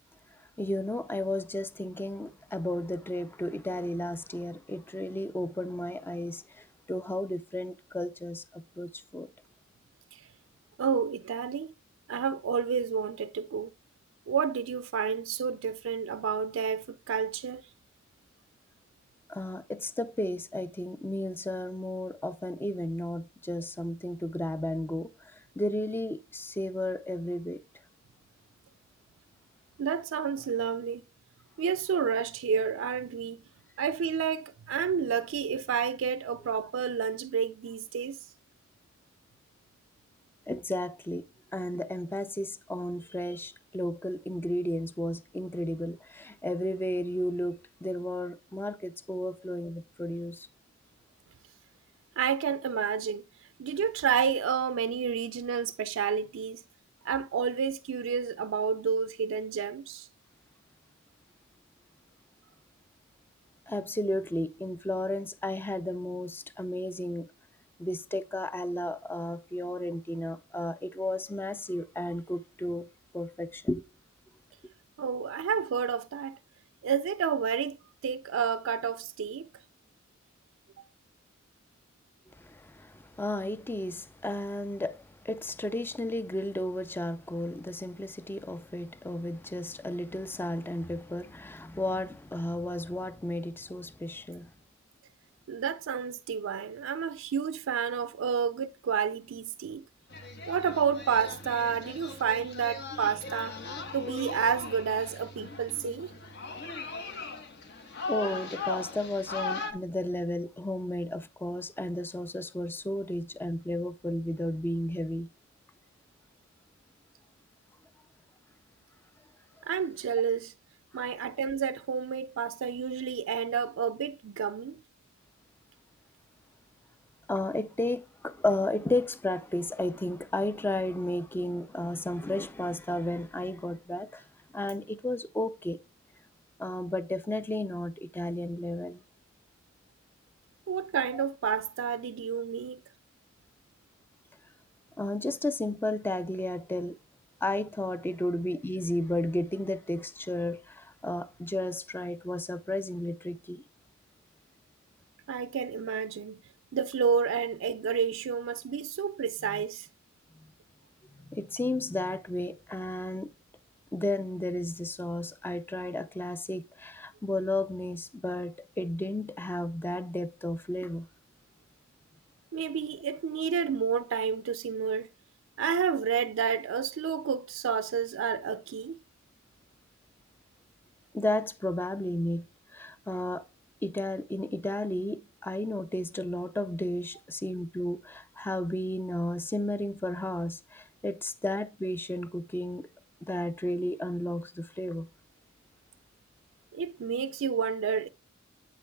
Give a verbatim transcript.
You know, I was just thinking about the trip to Italy last year. It really opened my eyes to how different cultures approach food. Oh, Italy? I have always wanted to go. What did you find so different about their food culture? Uh, it's the pace, I think. Meals are more of an event, not just something to grab and go. They really savor every bit. That sounds lovely. We are so rushed here, aren't we? I feel like I'm lucky if I get a proper lunch break these days. Exactly. And the emphasis on fresh local ingredients was incredible. Everywhere you looked, there were markets overflowing with produce. I can imagine. Did you try uh, many regional specialities? I'm always curious about those hidden gems. Absolutely. In Florence, I had the most amazing bistecca alla uh, Fiorentina. Uh, it was massive and cooked to perfection. Oh, I have heard of that. Is it a very thick uh, cut of steak? Ah, it is, and it's traditionally grilled over charcoal. The simplicity of it, uh, with just a little salt and pepper, what uh, was what made it so special. That sounds divine. I'm a huge fan of a good quality steak. What about pasta? Did you find that pasta to be as good as a people say? Oh, the pasta was on another level, homemade, of course, and the sauces were so rich and flavorful without being heavy. I'm jealous. My attempts at homemade pasta usually end up a bit gummy. Uh, it take uh, it takes practice. I think I tried making uh, some fresh pasta when I got back, and it was okay, uh, but definitely not Italian level. What kind of pasta did you make? Uh, just a simple tagliatelle. I thought it would be easy, but getting the texture uh, just right was surprisingly tricky. I can imagine. The flour and egg ratio must be so precise. It seems that way, and then there is the sauce. I tried a classic bolognese, but it didn't have that depth of flavor. Maybe it needed more time to simmer. I have read that a slow cooked sauces are a key. That's probably in it. Uh, Ital- in Italy, I noticed a lot of dish seem to have been uh, simmering for hours. It's that patient cooking that really unlocks the flavor. It makes you wonder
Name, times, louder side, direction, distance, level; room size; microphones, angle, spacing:
voice 1, 0.6-9.3 19.3-25.1 25.6-27.6 40.5-41.2 41.5-50.5 63.7-67.3 67.8-72.9 73.1-73.8 82.4-94.5 108.1-115.3 127.3-134.2 134.5-135.8 136.6-139.0 145.0-147.0 147.4-153.6 159.5-159.6 161.3-163.3 163.9-171.1 181.1-182.5 182.7-183.4 183.8-192.9 193.2-195.1, left 1 dB, 10° left, 0.4 m, -33 dB
voice 2, 10.8-11.7 12.1-13.7 14.3-17.6 29.8-31.0 31.6-33.4 33.8-38.2 52.2-53.2 53.6-56.6 57.0-60.1 75.0-76.4 76.8-77.8 78.0-79.5 95.5-99.8 100.5-103.6 103.9-106.1 119.6-120.5 120.9-124.8 140.7-142.8 155.3-156.4 156.7-159.9 172.5-175.1 175.6-179.0 196.7-198.1, right 7 dB, 70° right, 0.4 m, -30 dB
sound 1, 100.1-109.7, left 3 dB, 60° left, 1.1 m, -38 dB
8.3 x 8.3 x 2.2 m
head